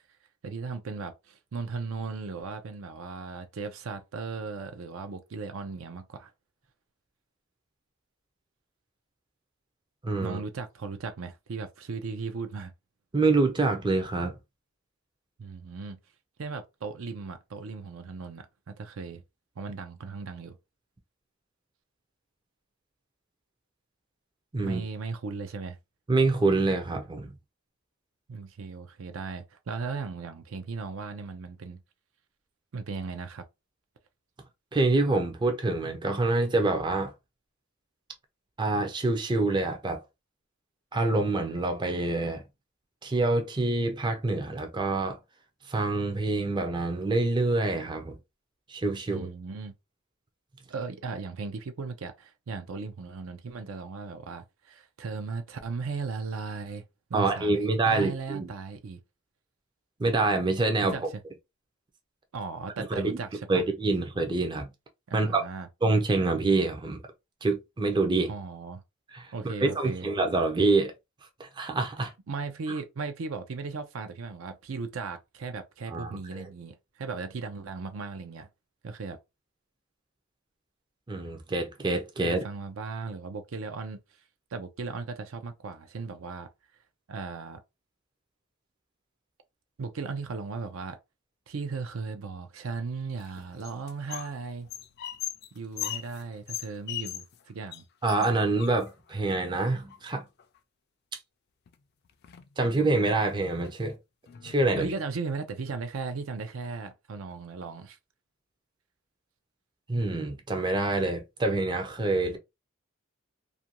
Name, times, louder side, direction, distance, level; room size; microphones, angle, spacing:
voice 1, 0.4-6.3 10.2-12.7 15.4-16.0 16.4-19.2 19.6-20.6 24.6-25.8 28.3-31.8 32.7-33.4 49.1-49.7 50.7-56.8 57.1-59.0 60.8-61.1 62.3-63.6 65.1-65.7 68.3-68.8 69.3-70.1 72.3-78.5 78.8-79.2 82.2-84.0 84.5-86.5 87.1-87.6 89.8-91.0 91.5-94.7 95.5-97.8 104.8-108.0, right 4 dB, 75° right, 0.5 m, -37 dB
voice 2, 10.0-10.4 13.1-14.3 24.5-24.8 26.1-27.3 34.7-37.1 38.6-40.0 40.9-42.4 43.0-45.2 45.7-48.2 48.7-49.3 57.1-58.5 60.0-61.1 62.9-63.2 63.5-64.7 65.1-65.4 65.8-67.0 67.4-68.3 69.1-69.3 69.6-70.9 71.4-72.1 75.9-76.1 81.1-82.5 98.0-100.2 102.6-103.9 104.4-104.9 109.9-112.4, right 2 dB, 20° right, 0.4 m, -26 dB
sound 1, 93.2-94.3 94.6-97.4 97.7-97.8 98.1-99.2 99.9-100.6 101.7-101.8 102.1-102.5 103.0-103.3 103.6-103.8 104.3-105.1, left 12 dB, 50° left, 0.3 m, -39 dB
2.5 x 2.2 x 2.8 m
head